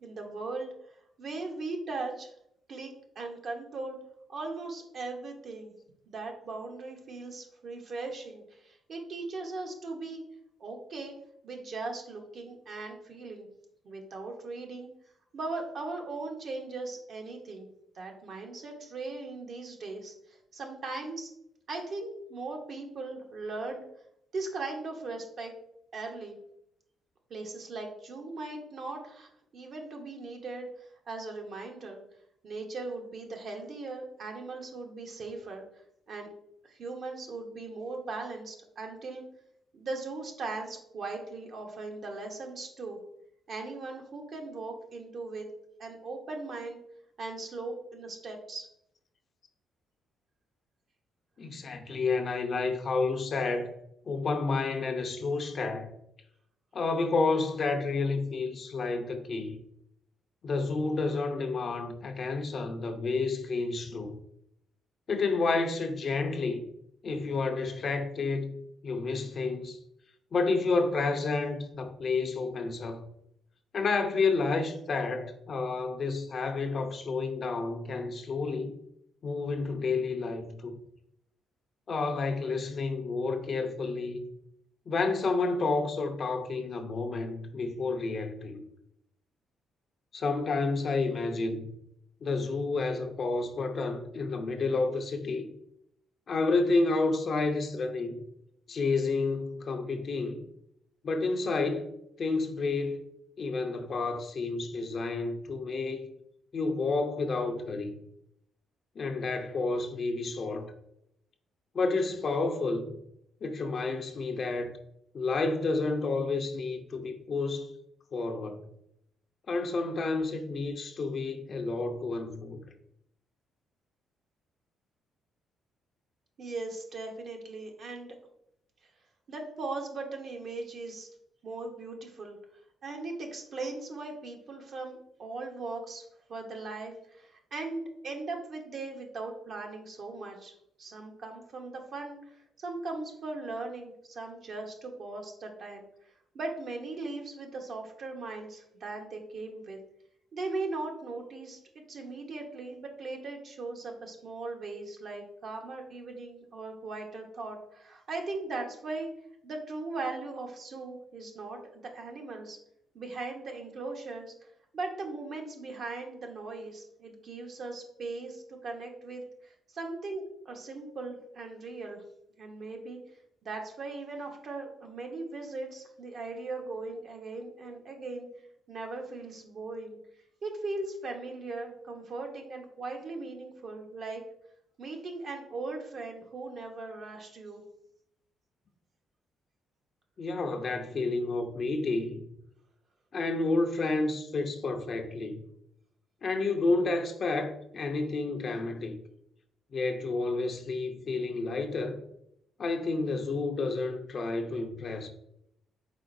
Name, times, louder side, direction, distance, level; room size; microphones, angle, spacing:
voice 1, 0.0-0.7 1.2-2.3 2.7-4.0 4.3-5.7 6.1-10.2 10.6-11.1 11.4-13.5 13.8-14.9 15.3-17.7 17.9-21.3 21.7-23.8 24.3-25.5 25.9-26.4 27.3-32.0 32.4-35.6 36.1-36.3 36.6-39.2 39.7-43.0 43.5-45.5 45.8-46.8 47.2-48.7 126.4-128.2 129.3-131.1 131.4-132.4 132.8-140.5 140.8-145.8 146.3-149.8 150.3-151.6 151.9-159.1 159.4-162.6 162.9-164.3 164.7-172.0 172.4-173.0 173.4-178.3 178.7-180.0 180.4-184.2 184.8-187.6, right 3 dB, 55° right, 1.0 m, -39 dB
voice 2, 51.4-53.7 54.1-55.9 56.7-59.6 60.4-64.2 65.1-66.6 67.0-69.8 70.3-73.1 73.7-78.8 79.2-80.8 81.9-84.2 84.9-88.6 90.1-91.7 92.2-95.5 96.3-98.2 98.7-100.4 101.0-101.9 102.2-103.0 103.4-106.1 106.5-108.0 109.0-110.7 111.7-113.0 113.4-114.7 115.1-117.7 118.1-118.7 119.5-122.6 190.2-192.2 193.1-195.4 196.2-199.0 199.7-202.0 202.6-205.1, left 3 dB, 50° left, 0.6 m, -30 dB
4.9 x 4.0 x 2.6 m
cardioid pair, 90°, 0 cm